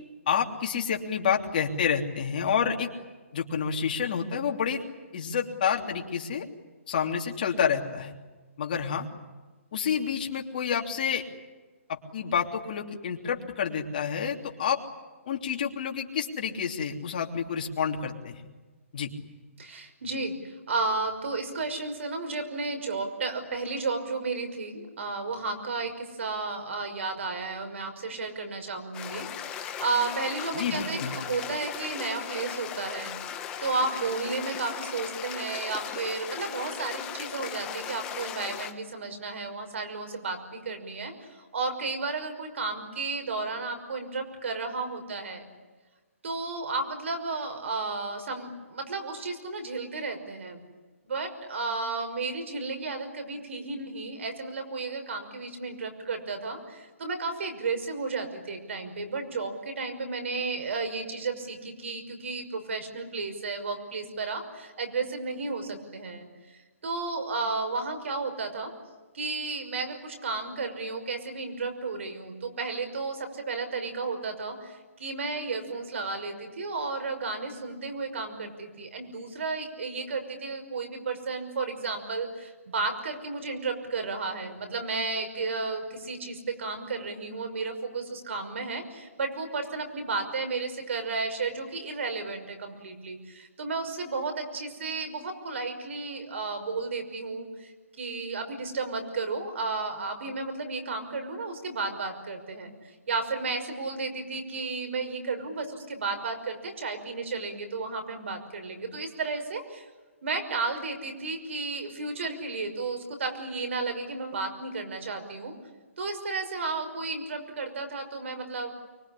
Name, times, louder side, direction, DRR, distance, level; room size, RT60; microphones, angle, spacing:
voice 1, 0.3-2.9 3.3-4.8 5.1-6.4 6.9-8.1 8.6-9.1 9.7-11.2 11.9-14.8 15.3-18.4 18.9-19.1 30.5-31.1, left 7 dB, 40° left, 1 dB, 3.2 m, -29 dB
voice 2, 19.6-33.1 33.6-45.5 46.2-50.6 51.0-68.7 69.1-109.9 110.2-115.5 116.0-118.7, right 3 dB, 60° right, 6 dB, 5.9 m, -33 dB
sound 1, 28.9-38.7, left 9 dB, 10° left, 1.3 m, -37 dB
25.0 x 23.5 x 10.0 m, 1.3 s
hypercardioid pair, 170°, 8 cm